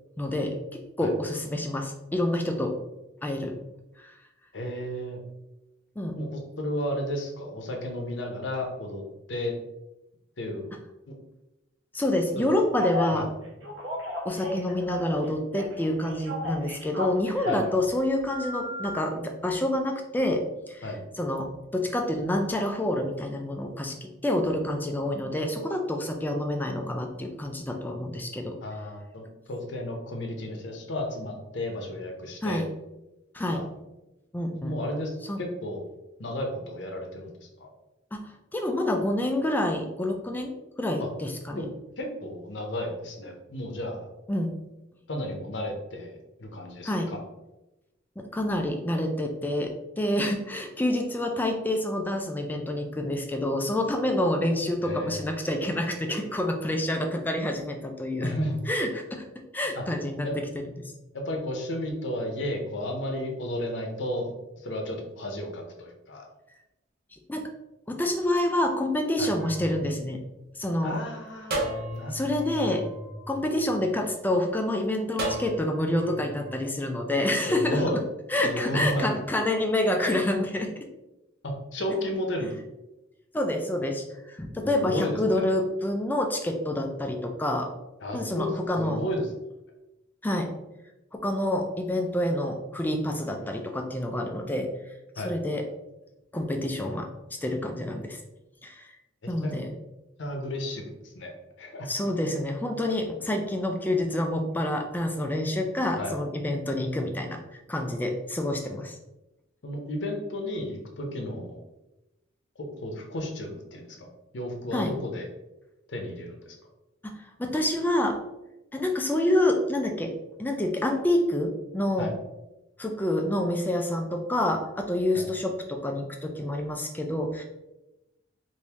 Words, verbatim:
ので、結構お勧めします。いろんな人と会える。うんうん。それはあれですか？お酒飲みながら踊ってっていう、そうです。ヨーロッパではお酒飲みながら踊ってっていう感じなんですけど、日本だはい、とそういう感じのなんか場所がなくて、はい。そのどっちかっていうとなんちゃらホールみたいなものを貸し切って踊る感じが多いので、そこだとお酒は飲めないのかなっていう感じだとは思うんですけど。ああ、その特定のコミュニティの人たちと集まって場所を予約して、はい。はい。うんうん。もうあれです。そ、結構長いことやられてるんですか？あ、でもまだごねんぐらい、ご、ろくねんぐらいあ、ですかでもね。結構長いですね。もうじゃあ、うん。かなりもう慣れてる感じですか？はい。か、かなり慣れてて、で、休日は大抵そのダンスのイベントに行くんですけど、そのための練習とかもしなくちゃいけなくて、結構なプレッシャーがかかり始めたというあ、感じになっや、てきてるんです。やっぱりこう趣味とはいえ、こうあんまり踊れないと、それはちょっとこう恥をかくというか。なんか、私の場合はコンペティシはい。ョンもしてるんですね。その、ああ、なるそれほど。で、コンペティションで勝つと他のイベントのチケットが無料とかになったりするので、すごい。そうなか、か、んです。金に目がくらんであ、賞金も出るんですか？そうです、そうです。例えばすごいです100ドね。ル分のチケットだったりとか、まあ、その100す他の、ごいですね、それ。はい、他のイベントへのフリーパスだったりとかっていうのがあるので、そはい。れでコンペティションはしてる感じなんです。めちゃくちなので、ゃアグレッシブですね。そうですね、本当に最近の休日はもっぱらダンスの練習か、はい。そのイベントに行くみたいな感じで過ごしてます。そのイベントに行くときのコ、ココスチュームっていうんですか？洋服ははい。どこで手に入れるんですか？あ、私は、あなんかそういう、なんだっけ、なんていうっけ、アンティークはい。の服のお店屋さんとか、あとユーはい。ストショップとかに行くときもありますけど、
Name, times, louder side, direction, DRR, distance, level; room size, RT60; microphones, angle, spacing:
voice 1, 0.2-2.8 3.2-3.6 6.0-6.2 11.9-13.3 14.3-20.8 21.2-28.6 32.4-32.7 33.3-33.6 34.3-34.7 35.3-35.4 38.1-41.7 44.3-44.5 46.9-47.1 48.2-58.3 58.7-59.2 59.5-60.9 67.1-67.5 67.9-70.2 70.6-71.0 71.6-71.7 72.1-72.9 73.3-77.8 78.3-80.9 83.3-87.7 88.1-89.0 90.2-90.5 91.1-94.7 95.2-95.7 96.3-97.1 97.4-98.2 98.6-98.9 99.3-99.7 101.9-107.4 107.7-109.0 114.7-115.0 117.0-118.2 118.7-120.1 120.4-122.1 122.8-127.4, left 1 dB, 10° left, 4 dB, 0.3 m, -28 dB
voice 2, 4.5-5.2 6.1-9.0 9.3-9.5 10.4-10.8 12.3-12.5 13.1-13.3 17.5-17.6 20.8-21.0 28.6-32.6 33.5-33.7 34.6-35.9 36.2-37.7 41.0-41.1 41.6-41.7 42.0-44.1 45.1-47.2 54.8-55.2 58.2-58.6 59.7-59.8 60.2-60.3 61.1-64.3 64.6-66.3 69.2-69.3 70.8-71.5 71.9-72.2 77.5-78.0 78.4-79.1 81.4-82.5 84.6-85.4 88.0-88.5 88.8-89.3 95.2-95.3 99.2-99.5 100.2-101.9 106.0-106.1 109.6-111.6 112.6-114.1 114.3-115.3 115.9-116.5 122.0-122.1 125.1-125.2, left 1 dB, 65° left, 2 dB, 0.7 m, -33 dB
Telephone, 12.8-13.1 13.6-15.3 15.5-17.7 18.3-19.0, left 1 dB, 75° right, 1.0 m, -33 dB
sound 1, 69.4-70.8 71.5-74.0 75.2-76.6, right 1 dB, 50° right, 0.7 m, -35 dB
3.4 x 2.6 x 2.9 m, 0.97 s
head